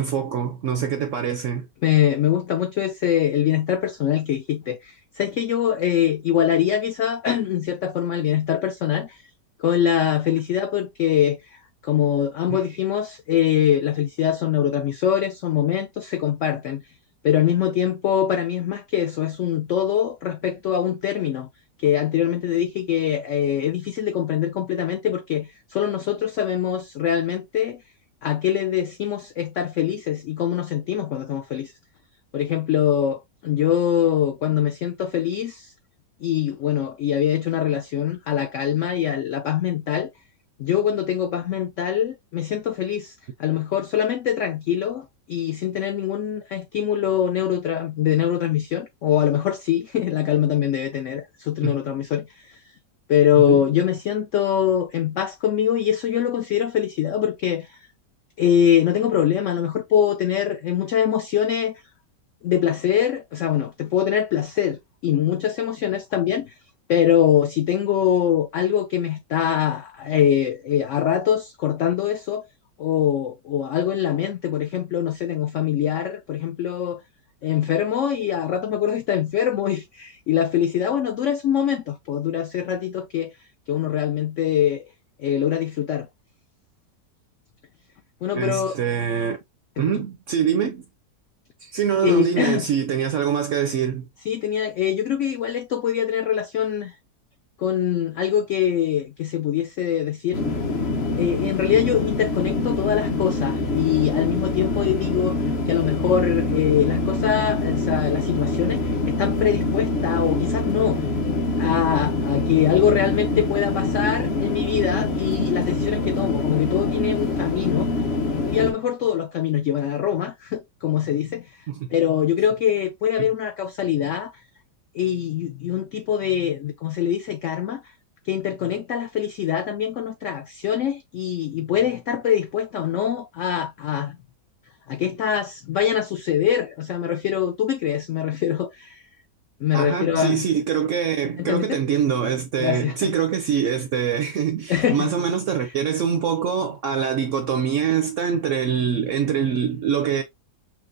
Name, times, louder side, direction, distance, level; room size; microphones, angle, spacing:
voice 1, 0.0-1.7 12.5-12.6 51.6-51.7 53.5-53.6 88.3-89.4 89.8-90.8 91.6-94.1 121.7-121.9 139.7-150.2, right 8 dB, 70° right, 0.7 m, -24 dB
voice 2, 1.8-9.2 9.6-16.8 17.2-21.5 21.8-27.8 28.2-31.7 32.3-35.7 36.2-40.1 40.6-52.6 53.1-57.8 58.4-61.8 62.4-66.5 66.9-72.5 72.8-77.0 77.4-83.3 83.7-84.9 85.2-86.1 88.2-88.8 89.8-90.0 92.0-92.6 94.3-96.9 97.6-100.4 101.1-111.3 111.5-117.9 118.3-121.4 121.9-124.3 124.9-127.8 128.3-134.2 134.9-139.0 139.6-140.5 141.4-141.8 142.6-143.1 144.7-145.1, left 10 dB, 80° left, 0.6 m, -23 dB
sound 1, 100.3-118.7, left 3 dB, 50° left, 0.9 m, -25 dB
5.9 x 2.4 x 2.5 m
omnidirectional pair, 1.8 m